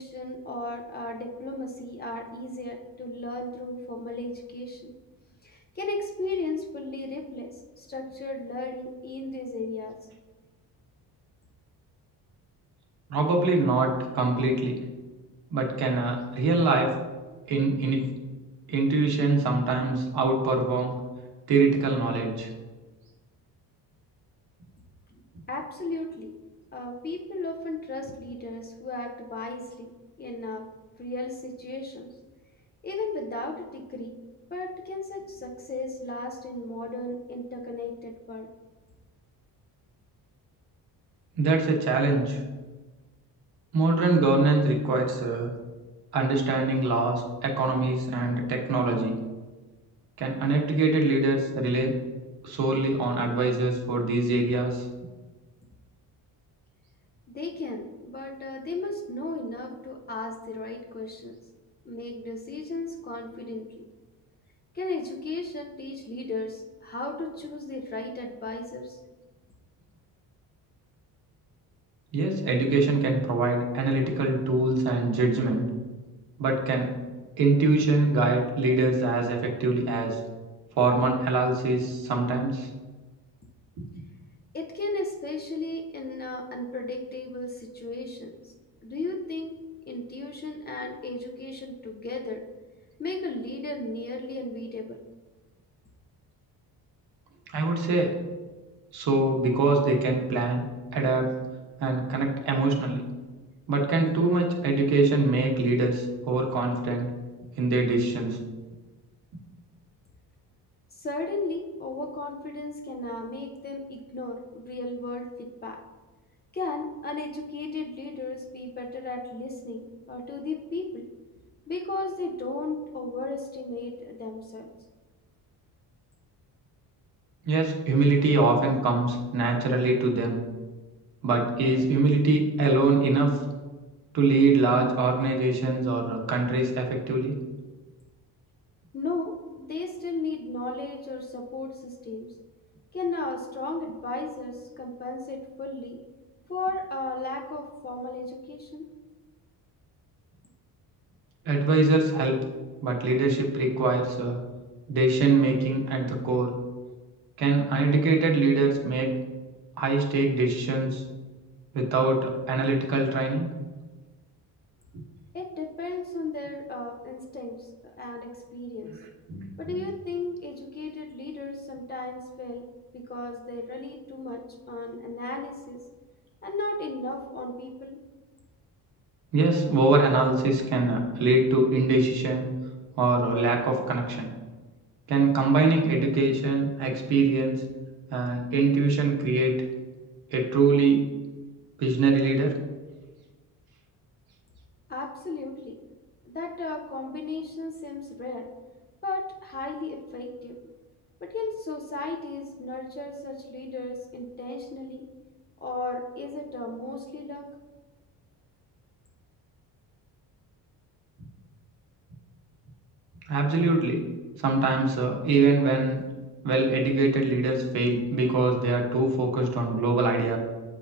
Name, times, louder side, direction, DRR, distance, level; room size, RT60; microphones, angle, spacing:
voice 1, 0.0-4.9 5.4-10.0 25.1-26.3 26.7-29.9 30.2-30.7 31.0-32.1 32.8-34.1 34.5-38.5 57.3-61.4 61.8-63.7 64.7-69.0 84.5-88.5 88.8-89.6 89.9-92.4 93.0-95.0 110.9-115.8 116.5-121.0 121.7-124.7 138.9-142.3 142.9-146.0 146.5-148.9 165.3-167.7 168.0-168.9 169.6-172.7 172.9-174.4 174.7-175.8 176.4-178.0 194.9-195.8 196.2-198.5 199.0-200.6 201.2-205.1 205.6-207.5, left 2 dB, 25° left, 2 dB, 0.5 m, -35 dB
voice 2, 13.1-14.8 15.5-16.9 17.5-18.0 18.7-21.0 21.5-22.5 41.4-42.4 43.7-45.5 46.1-49.2 50.2-51.9 52.4-54.9 72.1-75.6 76.4-76.9 77.4-80.2 80.7-82.7 83.8-83.9 97.5-98.1 98.9-100.6 100.9-101.3 101.8-103.0 103.7-107.1 107.6-108.4 127.4-130.4 131.2-133.3 134.1-137.4 151.4-152.4 152.8-154.4 154.9-156.6 157.4-159.1 159.8-161.0 161.7-163.5 164.9-165.0 169.3-169.8 179.3-182.5 183.0-184.3 185.1-187.6 188.1-189.6 190.3-191.1 191.8-192.6 213.3-214.0 214.4-216.0 216.4-220.4, right 3 dB, 65° right, 2 dB, 1.2 m, -24 dB
7.3 x 4.9 x 2.7 m, 1.2 s
cardioid pair, 125°, 41 cm